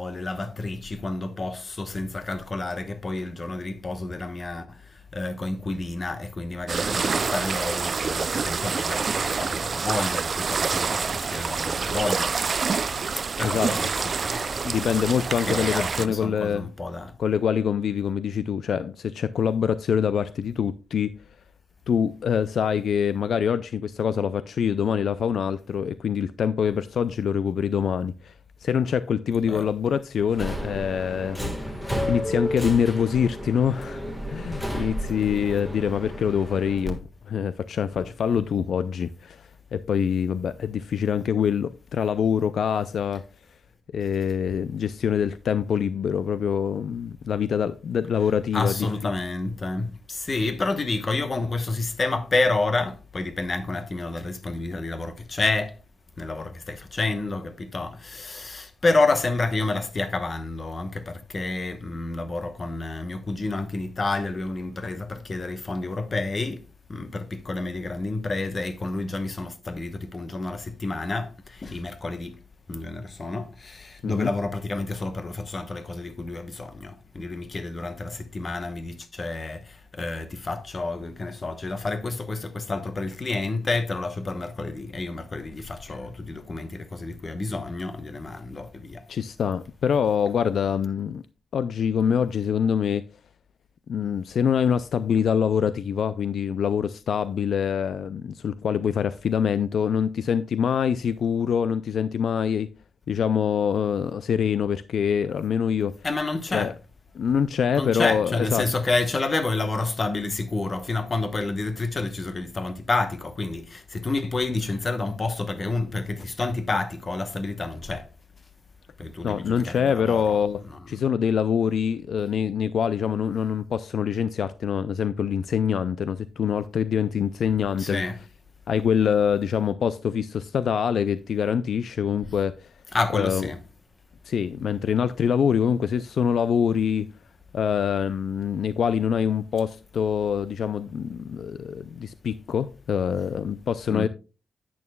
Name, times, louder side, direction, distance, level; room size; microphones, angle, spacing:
voice 1, 0.0-4.8 5.1-12.3 13.2-14.7 15.5-17.1 29.5-29.7 37.9-38.1 48.5-55.7 56.2-66.6 66.9-72.4 72.7-89.0 106.0-106.7 107.7-118.1 119.0-120.4 120.7-120.8 127.8-128.2 132.9-133.6 143.9-144.1, left 3 dB, 35° left, 1.0 m, -29 dB
sound 1, 6.7-16.1, right 5 dB, 40° right, 0.4 m, -27 dB
voice 2, 14.6-16.7 17.2-21.2 21.9-28.3 28.6-34.0 34.3-43.2 43.9-48.9 74.0-74.3 85.9-86.0 89.1-91.2 91.5-93.1 93.9-102.7 103.1-105.9 106.5-106.7 107.1-108.7 119.2-120.6 120.9-128.0 128.7-132.7 133.1-133.5 134.2-137.1 137.5-144.1, left 7 dB, 70° left, 0.3 m, -25 dB
Subway metro underground, 30.3-36.9, equal, 5° left, 1.5 m, -32 dB
10.5 x 8.6 x 2.3 m
wide cardioid pair, 125°, 0 cm